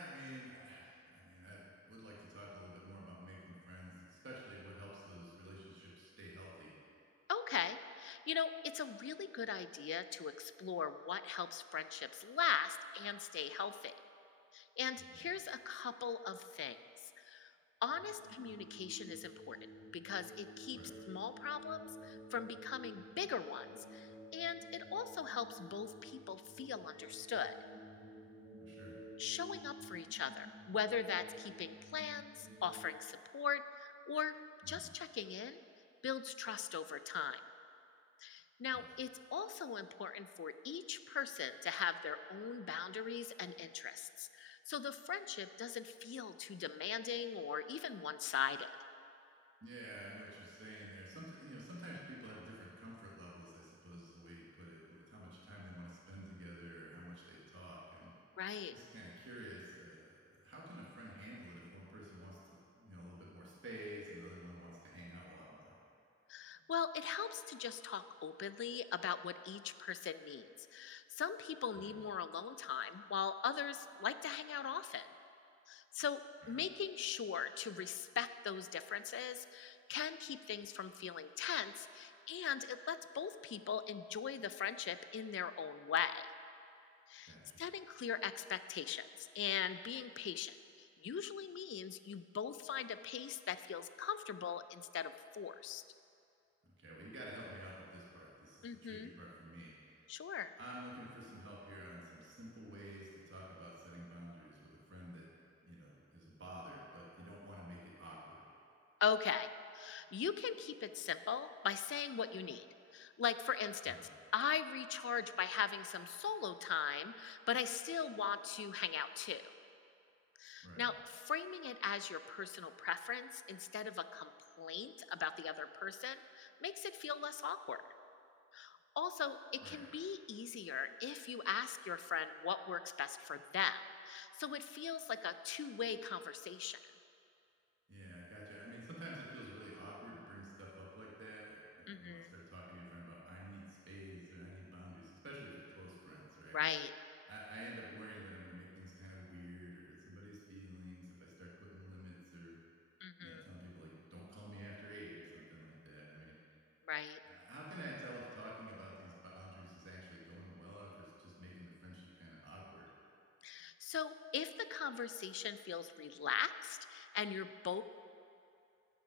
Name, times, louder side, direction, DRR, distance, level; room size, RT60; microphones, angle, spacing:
voice 1, 0.0-6.7 15.1-15.3 20.7-21.0 28.6-29.0 34.6-34.9 38.7-38.9 49.6-58.1 58.7-65.7 71.7-72.0 76.4-76.5 87.2-87.6 96.6-99.7 100.6-105.3 105.6-108.4 113.8-114.0 120.6-120.9 129.6-129.8 137.9-146.6 147.3-152.6 153.2-156.4 157.2-162.9, equal, 85° right, -4 dB, 1.5 m, -52 dB
voice 2, 7.3-13.9 14.5-16.8 17.2-17.5 17.8-19.6 19.9-20.8 21.1-27.6 29.2-34.3 34.7-35.6 36.0-37.4 38.2-48.8 58.4-58.7 66.3-75.1 75.7-76.2 76.5-86.2 87.1-95.8 98.6-99.1 100.1-100.5 109.0-109.5 109.7-112.7 112.9-114.0 114.3-119.4 120.4-120.9 121.3-124.3 124.6-127.8 128.5-136.8 141.9-142.3 146.5-146.9 153.0-153.4 156.9-157.2 163.4-167.8, left 8 dB, 70° left, 14 dB, 0.3 m, -40 dB
sound 1, 17.9-32.8, right 1 dB, 25° right, 2.4 m, -54 dB
9.7 x 5.3 x 5.9 m, 2.6 s
head